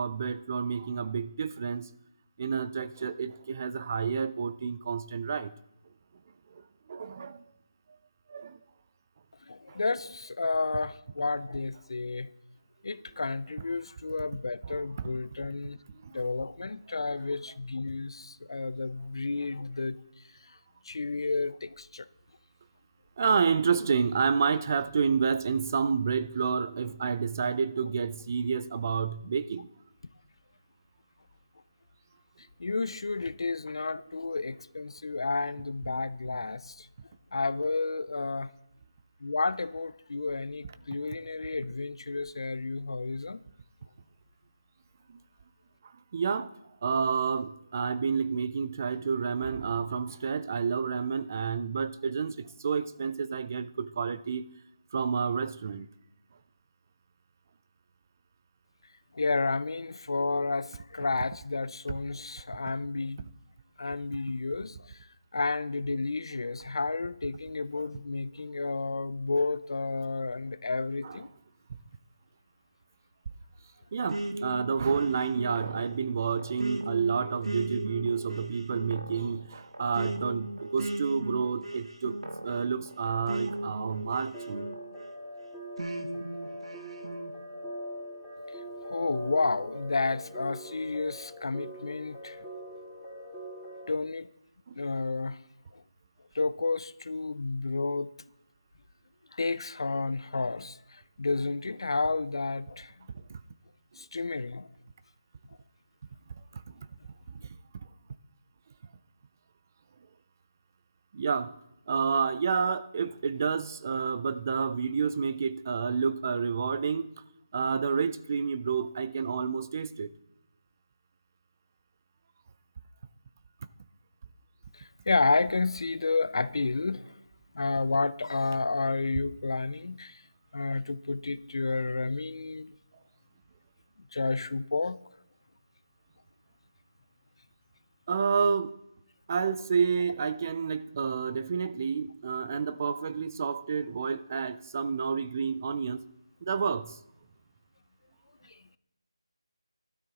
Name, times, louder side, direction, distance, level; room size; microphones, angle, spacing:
voice 1, 0.0-1.9 2.4-5.5 6.5-6.6 6.9-7.5 8.3-8.6 9.7-9.8 14.6-15.1 15.9-16.1 23.2-29.7 45.1-45.2 45.8-46.5 46.8-54.4 54.9-55.9 71.0-71.2 73.9-82.2 82.4-84.7 94.7-94.8 103.3-103.4 106.5-106.9 111.1-111.5 111.9-117.1 117.5-120.1 138.1-138.8 139.3-146.0 146.4-147.0, right 6 dB, 35° right, 0.5 m, -29 dB
voice 2, 9.5-12.3 12.8-15.8 16.1-20.0 20.5-20.6 20.8-22.1 32.6-36.9 37.3-38.5 39.2-43.4 59.1-63.3 63.8-65.0 65.3-71.3 88.5-92.4 93.9-94.3 94.7-95.4 95.7-95.8 96.3-98.1 99.3-102.9 104.0-104.7 124.7-127.2 127.5-130.2 130.5-132.7 134.1-135.0 148.4-148.6, left 3 dB, 60° left, 0.5 m, -31 dB
Back Tracking(No Drums), 74.1-85.2 85.8-87.3, right 1 dB, 80° right, 1.5 m, -37 dB
sound 1, 84.3-93.9, equal, 5° left, 3.4 m, -42 dB
16.5 x 12.5 x 3.0 m
figure-of-eight pair, 160°, 3 cm